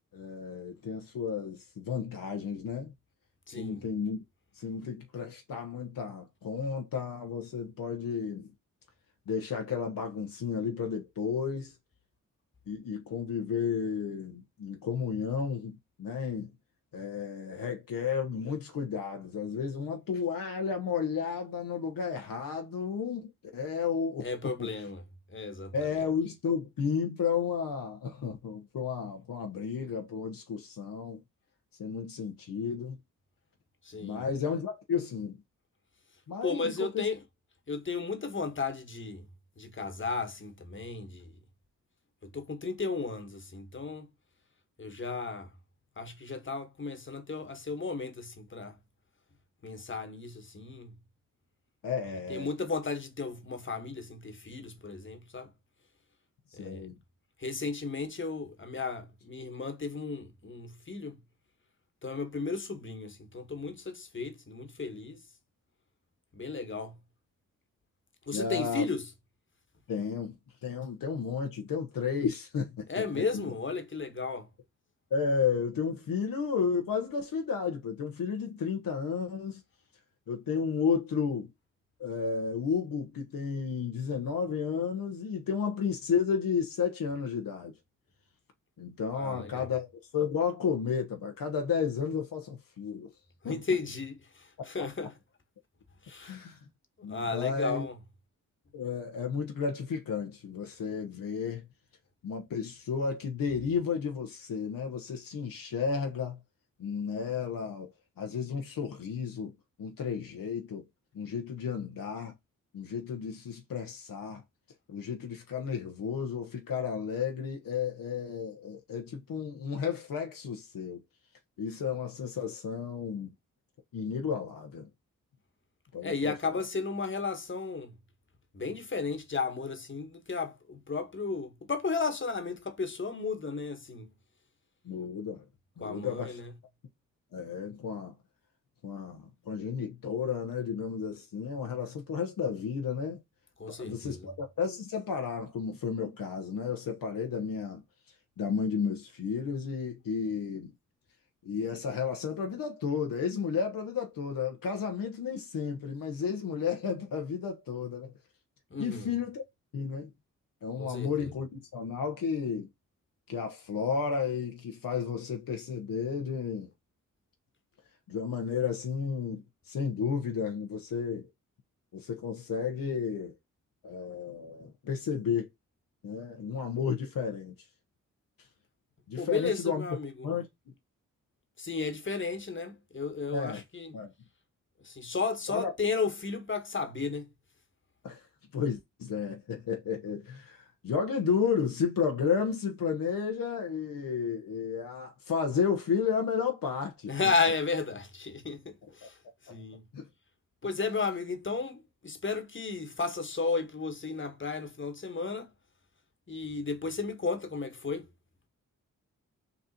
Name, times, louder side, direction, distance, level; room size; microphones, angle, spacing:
voice 1, 0.1-2.9 3.6-4.2 4.6-8.5 9.3-11.7 12.7-16.5 16.9-24.3 24.6-24.7 25.7-31.2 31.8-33.0 34.0-35.4 36.3-37.1 51.8-52.5 56.6-57.0 68.3-68.9 69.9-70.4 70.6-72.9 73.1-73.5 75.1-79.6 80.3-81.5 82.0-87.7 88.8-93.1 93.4-93.6 94.6-94.9 96.2-96.6 97.0-97.9 98.7-101.7 102.2-106.4 106.8-107.9 108.2-109.5 109.8-110.8 111.1-112.3 112.7-114.4 114.9-121.0 121.6-123.3 123.9-124.9 125.9-126.3 134.8-135.4 135.8-136.4 137.3-138.1 138.8-143.2 143.7-147.8 148.4-150.7 151.5-158.1 158.8-159.5 159.7-160.1 160.6-162.7 163.3-166.7 168.1-171.3 171.9-173.3 173.8-175.5 176.0-177.5 179.1-179.9 180.2-180.5 183.3-183.6 183.9-184.1 185.5-185.7 188.0-188.2 188.5-197.1 199.5-199.6 199.9-200.1, left 6 dB, 80° left, 1.0 m, -32 dB
voice 2, 3.5-3.8 24.2-25.0 25.3-25.7 33.8-34.2 36.4-37.2 37.7-39.2 39.6-41.3 42.2-44.1 44.8-45.5 46.0-48.8 49.6-51.0 52.3-55.5 56.5-56.8 57.4-61.2 62.0-65.2 66.3-67.0 68.3-69.1 72.9-74.5 89.1-89.7 93.4-95.1 96.0-96.4 97.1-97.9 126.0-127.9 128.5-134.1 135.8-136.5 143.6-144.3 158.7-159.1 160.8-161.3 179.2-180.1 181.6-183.9 184.8-187.3 197.1-199.2 199.4-199.8 200.6-205.5 206.3-208.1, left 4 dB, 35° left, 1.3 m, -34 dB
4.1 x 2.4 x 4.1 m
cardioid pair, 50°, 34 cm